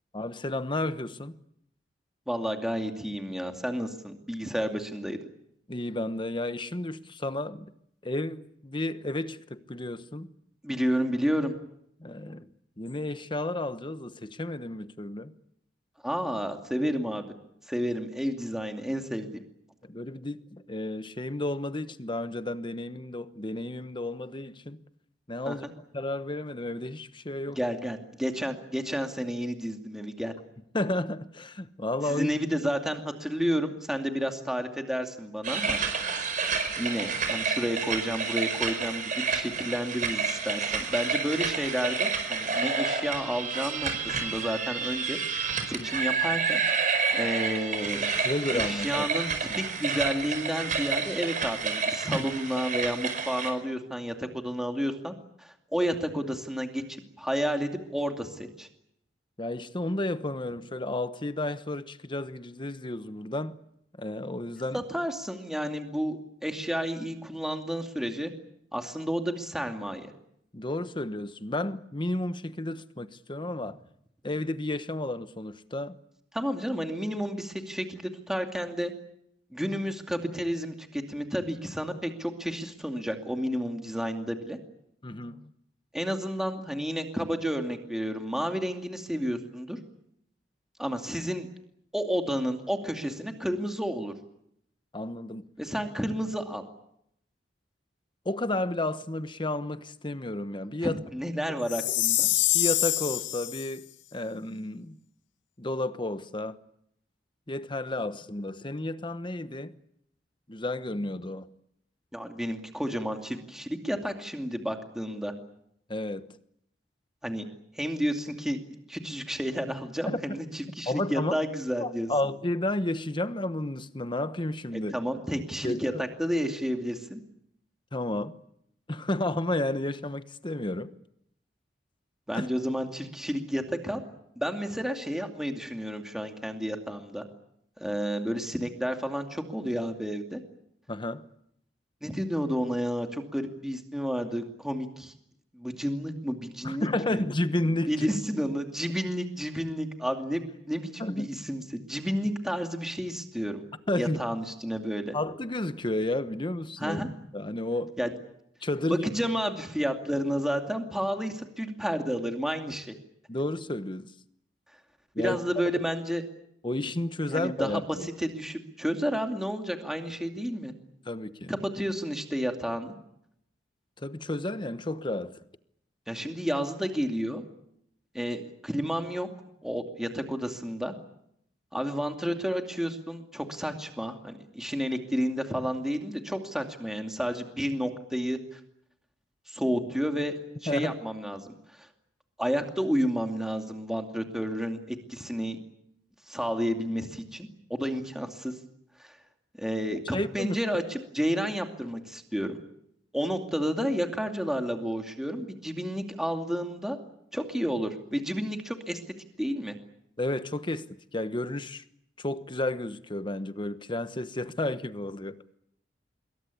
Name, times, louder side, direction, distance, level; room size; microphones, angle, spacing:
voice 1, 0.1-1.4 5.7-7.7 8.0-10.3 12.0-12.5 12.8-15.3 16.8-16.9 19.8-24.8 25.3-25.7 25.9-27.6 30.7-32.3 45.8-45.9 48.2-49.1 49.5-49.6 52.0-52.3 59.4-63.6 64.0-64.8 70.5-73.8 74.2-76.0 85.0-85.5 94.9-95.5 98.2-101.0 102.5-105.0 105.6-106.6 107.5-109.8 110.5-111.5 115.9-116.3 120.1-120.4 120.9-121.4 121.8-124.9 125.6-126.0 127.9-128.4 128.9-130.9 132.3-132.5 140.9-141.3 146.6-148.1 151.0-151.3 153.9-154.2 155.1-157.0 157.3-157.9 158.6-159.1 163.3-164.1 165.2-165.4 166.6-168.1 171.0-171.5 174.0-175.4 190.7-190.9 200.1-200.6 210.2-211.8 212.2-215.4, left 1 dB, 25° left, 1.1 m, -32 dB
voice 2, 2.3-5.2 10.6-11.6 16.0-17.3 17.7-19.3 25.4-25.7 27.6-30.3 32.1-35.8 36.8-45.2 45.7-46.6 47.1-48.1 48.5-55.1 55.4-56.8 57.2-58.7 64.7-68.3 68.7-70.1 76.3-78.9 79.5-84.6 85.9-89.8 90.8-91.5 91.9-94.1 95.6-96.6 100.8-102.3 112.1-115.3 117.2-117.4 117.7-118.6 118.9-122.1 124.9-127.2 132.3-134.0 134.4-137.2 137.8-140.4 142.0-145.1 145.5-147.2 147.9-151.6 151.9-153.6 154.0-155.1 156.8-157.1 158.0-158.1 158.9-162.9 165.2-166.2 167.3-170.7 171.5-172.9 176.1-177.4 178.1-179.3 179.6-180.9 181.7-188.6 189.5-191.9 192.4-195.6 196.3-198.5 199.0-199.2 199.6-202.6 203.1-207.0 207.3-209.0 209.4-209.8, equal, 5° right, 2.5 m, -31 dB
sound 1, 35.4-53.5, right 5 dB, 45° right, 5.0 m, -29 dB
Chime, 101.7-103.7, left 14 dB, 90° left, 0.9 m, -25 dB
26.0 x 22.5 x 8.4 m
head